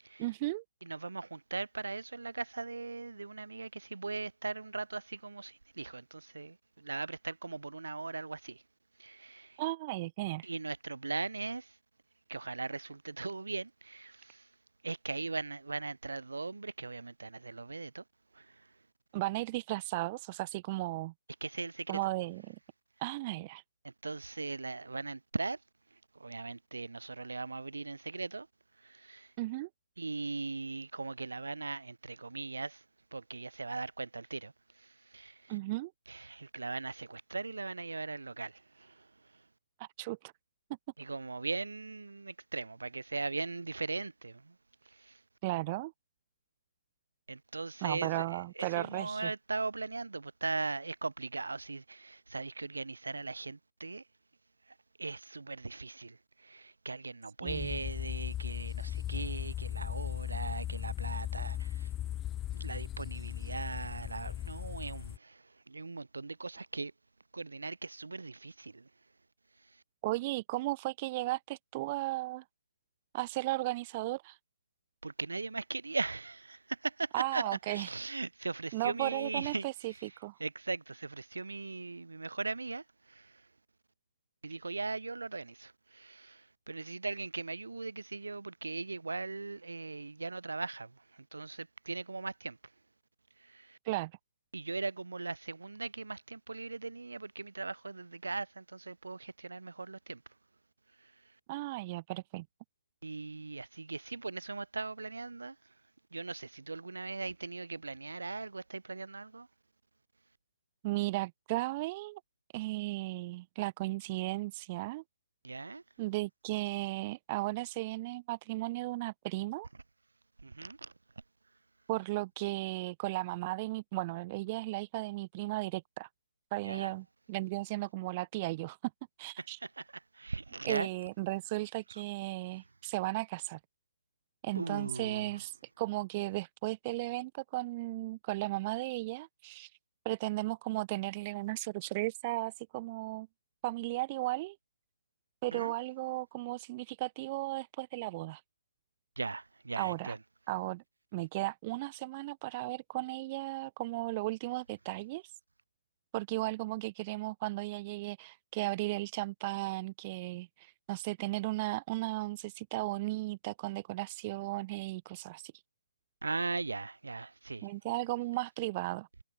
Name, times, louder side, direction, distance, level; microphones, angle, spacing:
voice 1, 0.2-0.6 9.6-10.5 19.1-21.1 21.9-22.6 23.0-23.6 29.4-29.7 35.5-35.9 39.8-40.2 45.4-45.9 47.8-49.3 57.4-57.8 70.0-72.4 73.1-74.4 77.1-77.9 78.7-80.4 93.9-94.1 101.5-102.5 110.8-112.2 112.5-115.0 116.0-119.7 121.9-126.1 126.5-128.8 129.2-129.6 130.6-133.6 134.4-139.7 140.0-143.3 143.6-144.6 145.4-148.4 149.8-150.1 150.5-150.8 151.1-155.2 156.1-165.5 167.6-169.1, right 19 dB, 30° right, 2.1 m, -35 dB
voice 2, 0.8-8.6 9.0-9.6 10.4-11.8 12.3-14.5 14.8-18.0 18.3-18.7 21.4-22.0 23.8-25.6 26.1-28.5 28.8-29.3 30.0-32.8 33.1-35.6 36.1-39.1 39.3-39.4 41.0-44.6 44.9-45.2 47.3-54.0 55.0-61.9 62.5-66.9 67.3-68.9 75.0-80.1 80.4-83.4 84.4-92.6 93.4-93.8 94.5-100.2 101.0-101.1 103.0-105.6 106.1-109.5 115.4-115.8 120.4-120.9 126.6-126.9 129.4-130.9 134.5-135.4 145.5-145.7 149.2-150.2 166.2-167.7, right 3 dB, 80° right, 7.1 m, -39 dB
sound 1, 57.5-65.2, left 12 dB, 15° left, 3.9 m, -37 dB
figure-of-eight pair, 145°, 0 cm